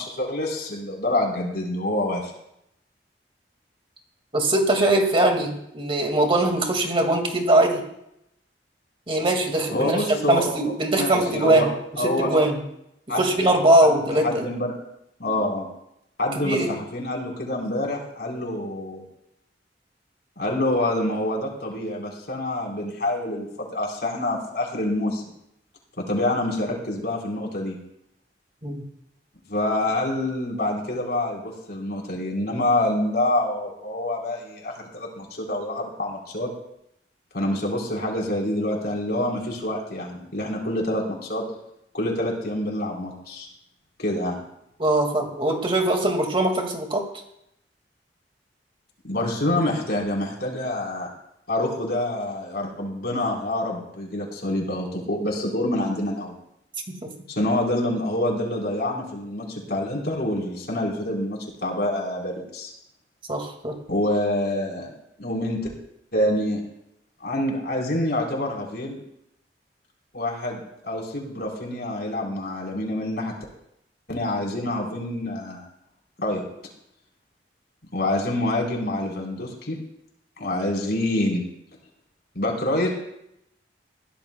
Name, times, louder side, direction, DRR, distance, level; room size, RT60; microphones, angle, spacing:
voice 1, 0.0-2.3 9.7-10.4 11.0-11.7 12.0-12.3 13.1-13.5 13.8-14.0 14.2-14.7 15.2-15.7 16.2-19.0 20.4-25.2 26.1-27.8 29.5-36.5 37.3-41.4 41.9-43.5 44.0-44.4 49.0-51.1 51.5-56.4 57.3-62.7 63.9-64.9 65.2-65.6 66.1-66.6 67.2-69.0 70.1-73.3 74.1-75.6 76.2-76.4 77.9-79.8 80.4-81.5 82.3-82.9, left 1 dB, 65° left, -1 dB, 4.4 m, -26 dB
voice 2, 4.3-7.8 9.1-11.7 12.0-12.6 13.1-14.5 16.4-16.8 28.6-28.9 44.8-47.1 56.9-57.1 63.3-63.8, right 1 dB, 30° right, 3 dB, 2.2 m, -21 dB
22.0 x 16.0 x 2.3 m, 0.79 s
head